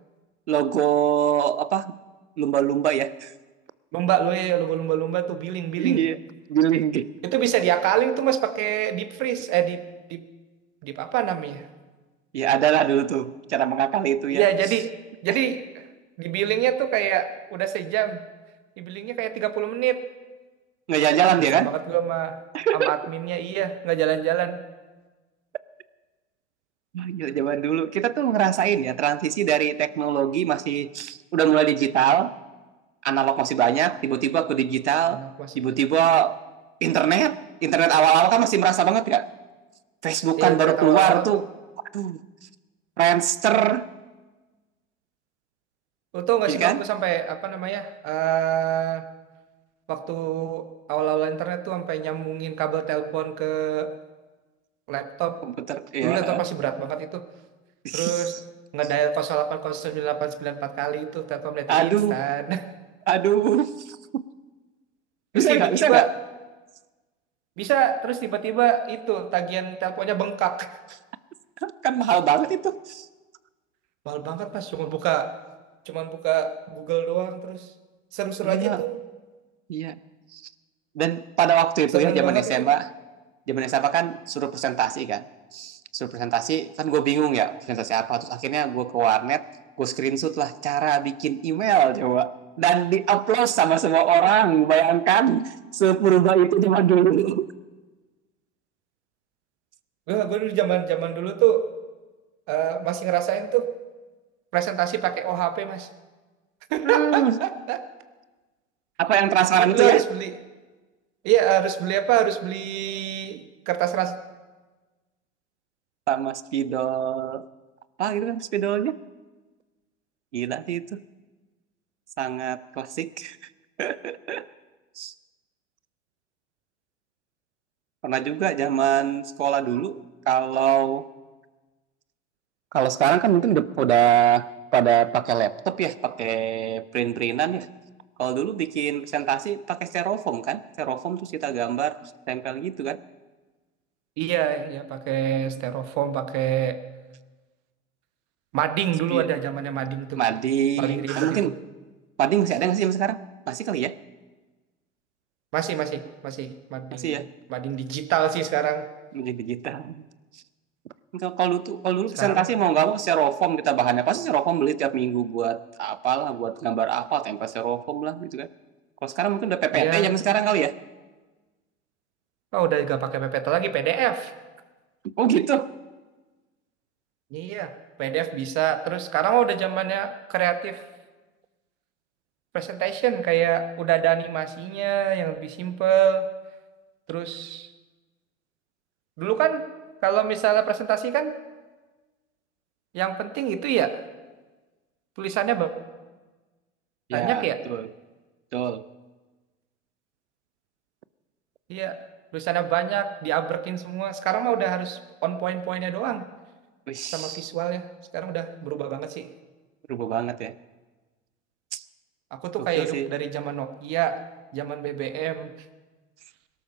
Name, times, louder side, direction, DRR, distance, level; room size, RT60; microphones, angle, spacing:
voice 1, 0.5-1.9 2.4-3.3 5.8-6.2 6.5-7.1 12.3-14.5 15.3-15.4 20.9-21.7 22.5-22.9 26.9-32.3 33.0-35.2 35.5-36.4 36.8-39.3 40.0-41.4 41.9-42.2 43.0-43.9 46.5-46.8 55.4-56.5 57.8-58.4 61.7-62.2 63.1-63.7 64.1-64.2 65.3-66.1 71.6-73.1 78.4-78.8 79.7-80.0 80.3-80.4 81.0-82.9 83.5-85.2 85.5-89.4 89.8-97.4 106.8-107.4 109.0-110.0 116.1-117.5 118.0-119.0 120.3-121.0 122.2-123.4 123.8-124.4 125.0-125.1 128.0-130.0 130.3-131.0 132.7-137.7 138.2-142.0 142.3-143.0 149.1-149.3 150.2-151.6 152.2-153.2 153.5-154.0 156.9-157.3 159.1-160.0 161.1-168.5 169.0-170.7 175.2-175.7 197.1-197.9 198.5-198.8 206.9-207.4 209.9-210.5 211.7-211.8 212.6-213.1, right 10 dB, 90° right, 18 dB, 0.6 m, -23 dB
voice 2, 3.9-6.1 7.2-9.8 10.1-10.2 10.8-11.7 14.3-14.9 15.2-15.8 16.2-18.2 18.8-20.0 21.5-22.4 22.7-24.6 35.1-35.7 40.4-41.4 46.1-49.1 49.9-53.9 54.9-55.4 56.0-57.2 57.9-58.3 58.7-62.7 65.3-66.1 67.6-70.8 74.1-75.3 75.9-77.7 78.1-79.0 81.9-82.7 100.1-101.7 102.5-103.7 104.5-105.9 106.7-107.8 109.5-110.3 111.2-114.1 144.2-146.8 148.5-150.2 150.8-151.5 155.5-157.2 157.5-158.9 162.2-162.5 169.7-170.1 172.5-174.3 177.3-177.7 178.0-180.8 182.5-186.3 187.1-187.7 189.2-189.6 190.0-191.4 192.9-194.0 195.2-195.7 197.1-197.6 201.7-202.0 202.3-206.3 207.1-207.8 208.1-209.3 212.3-214.2 214.5-215.5, right 12 dB, 55° right, 11 dB, 1.1 m, -25 dB
17.5 x 13.0 x 5.6 m, 1.2 s
hypercardioid pair, 80°, 34 cm